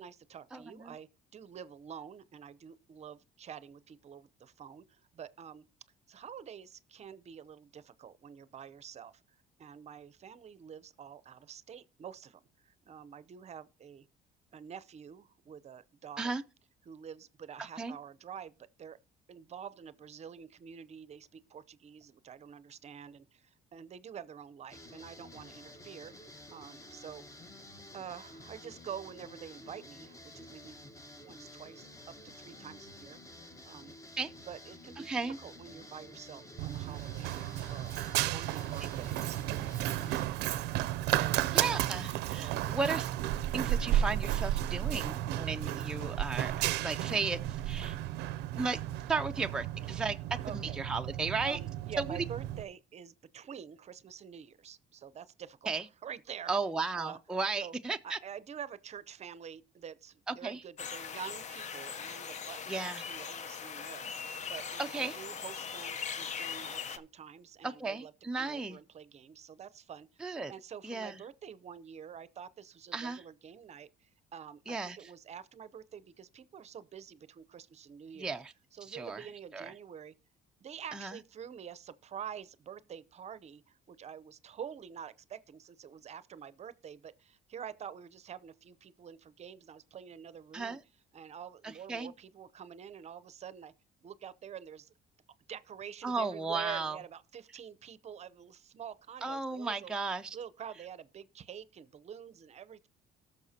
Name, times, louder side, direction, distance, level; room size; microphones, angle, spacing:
voice 1, 0.0-5.6 6.1-9.2 9.6-14.1 14.5-16.4 16.8-18.5 18.8-19.0 19.3-26.1 26.5-27.3 27.9-30.8 31.2-31.9 32.2-33.2 33.7-34.0 34.5-35.1 35.4-37.3 37.7-40.3 41.0-41.8 42.4-42.7 43.5-43.6 50.4-50.8 51.4-55.7 56.0-56.5 56.9-57.2 57.6-57.7 58.0-70.2 70.5-78.3 78.7-80.1 80.6-90.8 91.1-93.7 94.0-94.9 95.5-99.9 100.3-102.9, right 8 dB, 40° right, 0.6 m, -47 dB
voice 2, 0.5-0.9 16.2-16.4 17.8-18.0 34.2-34.3 35.0-35.4 41.5-43.1 43.5-46.5 46.8-47.4 47.7-48.0 48.6-48.8 49.1-51.6 52.0-52.2 55.7-55.9 56.5-58.2 60.3-60.6 62.7-63.0 64.8-65.2 67.6-68.8 70.2-70.5 70.8-71.2 72.9-73.2 74.7-75.1 78.2-78.5 78.8-79.2 79.5-79.7 80.9-81.2 90.5-90.8 91.6-92.1 96.0-97.0 99.2-100.4, right 4 dB, 5° right, 0.4 m, -35 dB
sound 1, 24.7-40.3, left 1 dB, 20° left, 1.1 m, -51 dB
Run, 36.6-52.6, right 13 dB, 80° right, 0.5 m, -33 dB
sound 2, 60.8-67.0, left 6 dB, 45° left, 0.8 m, -40 dB
18.0 x 6.6 x 2.8 m
cardioid pair, 110°, 17 cm